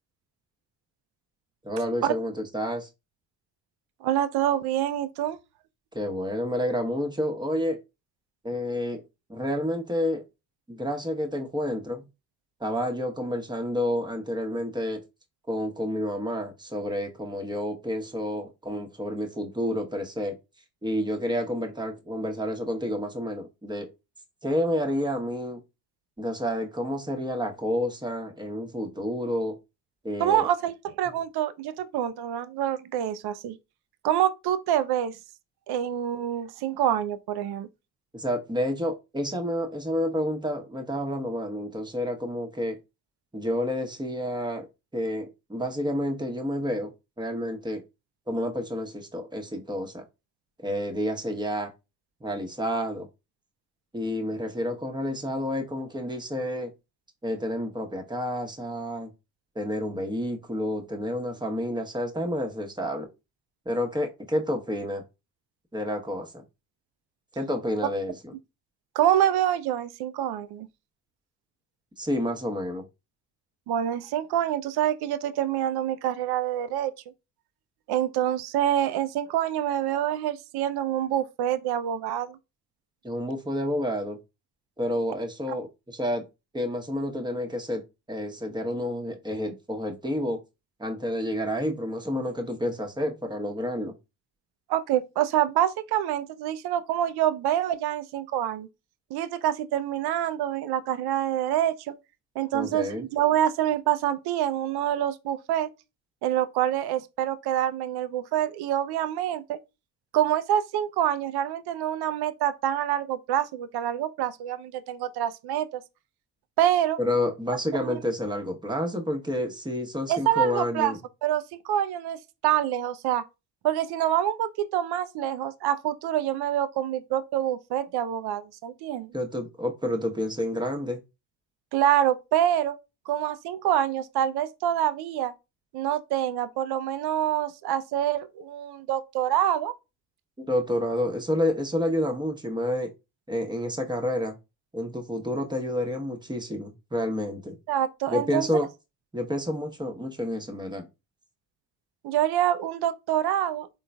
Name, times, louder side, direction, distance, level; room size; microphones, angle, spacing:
voice 1, 1.6-2.9 5.9-7.8 8.4-9.0 9.3-10.2 10.7-12.1 12.6-15.0 15.5-20.4 20.8-23.9 24.4-25.6 26.2-29.6 30.0-30.5 38.1-42.8 43.3-44.7 44.9-47.8 48.3-50.0 50.6-51.7 52.2-53.1 53.9-56.7 57.2-59.1 59.5-63.1 63.6-65.0 65.7-66.4 67.3-68.3 72.0-72.9 83.0-84.2 84.8-86.2 86.5-87.8 88.1-90.4 90.8-93.9 102.5-103.1 117.0-121.0 129.1-131.0 140.4-142.9 143.3-144.4 144.7-147.6 148.1-148.7 149.1-150.9, equal, 10° right, 1.0 m, -29 dB
voice 2, 4.0-5.4 30.2-33.5 34.0-35.1 35.7-37.7 69.0-70.7 73.7-76.9 77.9-82.4 94.7-98.7 99.1-101.9 102.4-105.7 106.2-109.6 110.1-115.8 116.6-117.0 117.8-117.9 120.1-120.9 121.2-123.2 123.6-129.1 131.7-132.8 133.1-135.3 135.7-139.7 147.7-148.5 152.0-153.7, right 11 dB, 55° right, 0.6 m, -26 dB
3.9 x 3.7 x 2.3 m
hypercardioid pair, 55°, 46 cm